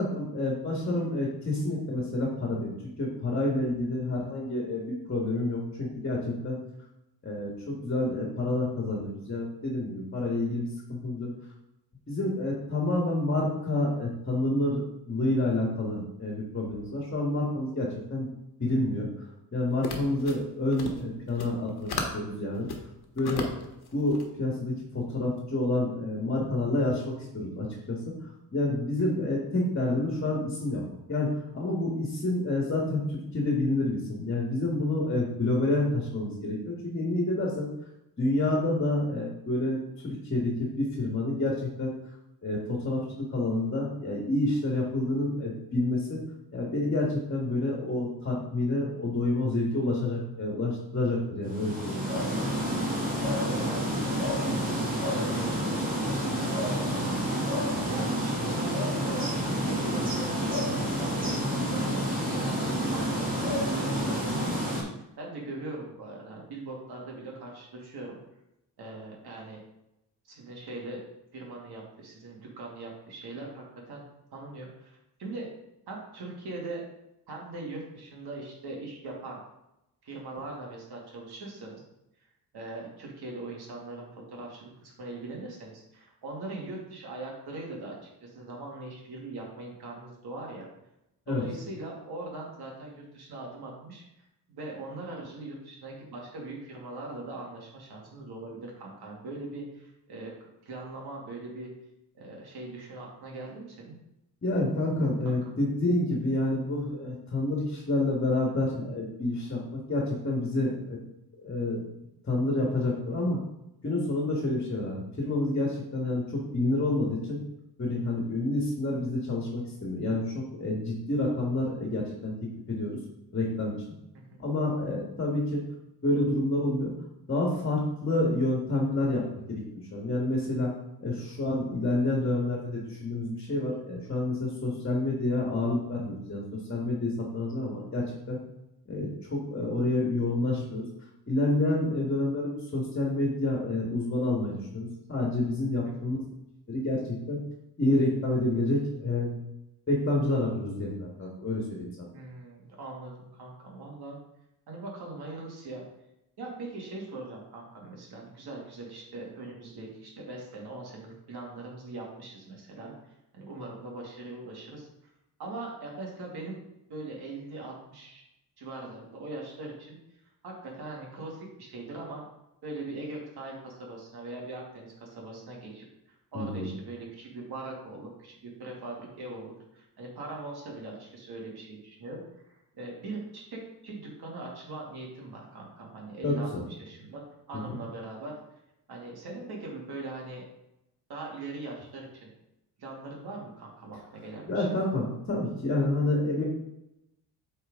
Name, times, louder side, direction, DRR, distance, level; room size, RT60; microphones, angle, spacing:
voice 1, 0.0-2.7 3.0-6.6 7.2-11.3 12.1-18.3 18.6-19.1 19.5-22.7 23.2-23.5 23.9-28.1 28.5-30.8 31.1-37.7 38.2-41.9 42.4-46.2 46.5-52.4 91.3-91.4 104.4-111.0 111.4-111.8 112.2-113.4 113.8-117.4 117.8-122.3 122.7-123.0 123.3-123.7 124.4-125.6 126.0-126.9 127.3-130.7 131.0-138.4 138.9-140.9 141.3-146.3 146.7-147.4 147.8-149.3 149.9-151.9 176.3-176.7 186.2-186.6 187.7-187.8 194.5-196.4, left 2 dB, 30° left, -1 dB, 1.7 m, -28 dB
sound 1, 19.7-22.2 22.5-24.2, left 4 dB, 65° left, 1.4 m, -36 dB
sound 2, 51.4-64.8, equal, 20° right, 2.6 m, -29 dB
voice 2, 52.8-54.3 54.8-68.2 68.8-69.6 70.2-71.0 71.3-74.0 74.3-75.5 75.9-76.8 77.3-79.4 80.0-81.8 82.5-90.7 91.3-94.0 94.5-100.3 100.6-101.7 102.1-104.0 105.3-105.4 124.1-124.4 146.0-146.1 152.1-154.2 154.7-155.8 156.4-162.9 163.3-164.9 165.4-166.6 166.9-168.2 168.6-170.0 170.4-172.2 172.6-175.9 176.3-182.2 182.5-186.5 186.8-187.2 187.5-188.4 188.9-190.4 191.1-192.3 192.8-194.8, right 2 dB, 65° right, -2 dB, 2.5 m, -41 dB
8.1 x 4.5 x 3.7 m, 0.86 s
cardioid pair, 115°, 41 cm